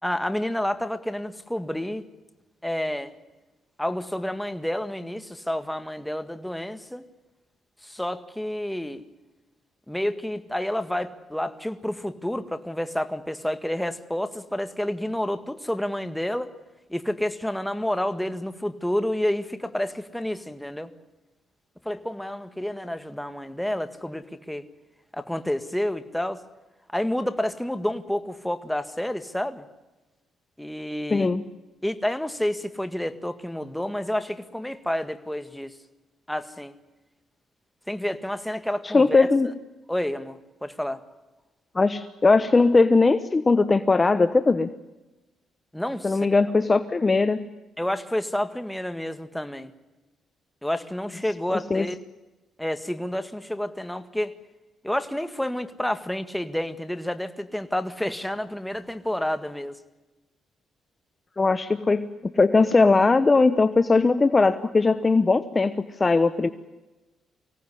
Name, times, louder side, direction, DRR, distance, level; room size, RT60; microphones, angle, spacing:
voice 1, 0.0-2.0 2.6-3.1 3.8-7.1 7.8-9.0 9.9-16.5 16.9-20.9 21.9-24.6 25.1-26.4 26.9-29.7 30.6-31.3 31.8-35.8 36.3-36.7 37.9-39.3 39.9-41.0 45.7-46.4 47.8-49.7 50.6-52.0 52.6-54.4 54.8-59.8, left 1 dB, 5° left, 9 dB, 1.8 m, -29 dB
voice 2, 31.1-31.4 38.8-39.5 41.7-44.7 46.0-47.5 51.5-51.9 61.4-62.0 62.4-65.7 66.0-66.5, left 3 dB, 25° left, 11 dB, 1.0 m, -19 dB
24.5 x 17.5 x 9.8 m, 1.1 s
cardioid pair, 90°, 0 cm